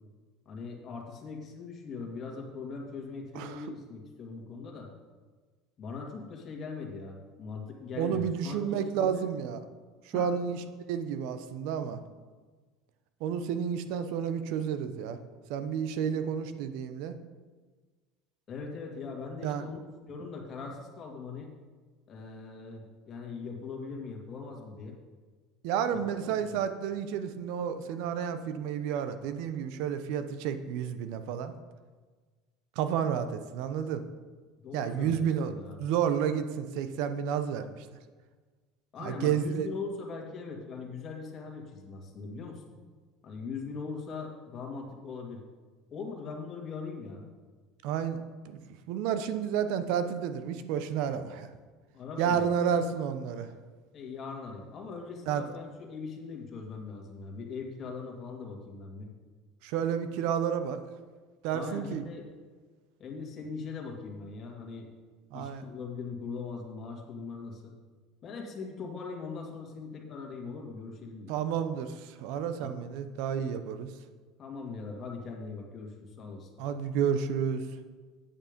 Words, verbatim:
Hani artısını eksisini düşünüyorum. Biraz da problem çözme eğitimine girmek istiyorum bu konuda da. Bana çok da şey gelmedi ya. Mantık Onu gelmedi. bir Şu anki düşünmek işimde lazım ya. Şu ha, an iş değil gibi aslında ama onu senin işten sonra bir çözeriz ya. Sen bir şeyle konuş dediğimle. evet evet ya ben de işte Yani onu düşünüyorum da kararsız kaldım hani. Ee, yani yapılabilir mi yapılamaz mı diye. yarın Ya mesai saatleri içerisinde o seni arayan firmayı bir ara. Dediğim gibi şöyle fiyatı çek yüz bine falan. Kafan rahat etsin, anladın? doğru Ya yüz bin söylüyorsun o- ya. zorla gitsin, seksen bin az vermişler. Ha, Aynen bak yüz bin gezdir. olursa belki evet. Yani güzel bir senaryo çizdin aslında biliyor musun? Hani yüz bin olursa daha mantıklı olabilir. Olmadı ben bunları bir arayayım ya. Aynı. Bunlar şimdi zaten tatildedir. Hiç boşuna arama. Aramayayım Yarın mı? ararsın onları. E, yarın arayayım. Ama öncesinde abi ben Zaten şu ev işini de bir çözmem lazım ya. Bir ev kiralarına falan da bakayım ben bir. şöyle bir kiralara bak. Dersin Aynen hem ki de hem de senin işe de bakayım ben ya. Hani iş aynen. kurulabilir mi kurulamaz mı? Maaş durumları nasıl? Ben hepsini bir toparlayayım. Ondan sonra seni tekrar arayayım olur mu? Görüşelim yine. Tamamdır. Ara sen Tamam. beni. Daha iyi yaparız. Tamam birader. Hadi kendine iyi bak. Görüşürüz. Sağ olasın. Hadi görüşürüz.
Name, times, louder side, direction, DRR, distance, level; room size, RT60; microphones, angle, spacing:
voice 1, 0.5-4.9 5.8-9.2 10.1-10.3 18.5-21.5 22.1-25.0 25.9-26.6 34.6-35.8 38.9-42.6 43.2-45.4 45.9-47.3 51.9-52.5 53.9-59.1 61.5-62.2 63.0-64.9 65.3-67.7 68.2-71.3 72.6-72.7 74.4-76.5, left 4 dB, 35° left, 0 dB, 2.2 m, -40 dB
voice 2, 8.0-9.7 10.0-10.6 10.9-12.0 13.2-15.2 15.5-17.1 19.4-19.7 25.6-31.5 32.8-34.0 34.7-35.5 35.8-37.9 39.0-39.7 47.8-48.6 48.9-51.5 52.2-53.5 55.3-55.4 59.6-60.8 61.4-62.0 65.3-65.6 71.3-73.9 76.6-77.7, right 8 dB, 70° right, 10 dB, 0.8 m, -31 dB
8.8 x 7.3 x 5.2 m, 1.4 s
supercardioid pair, 120°, 0 cm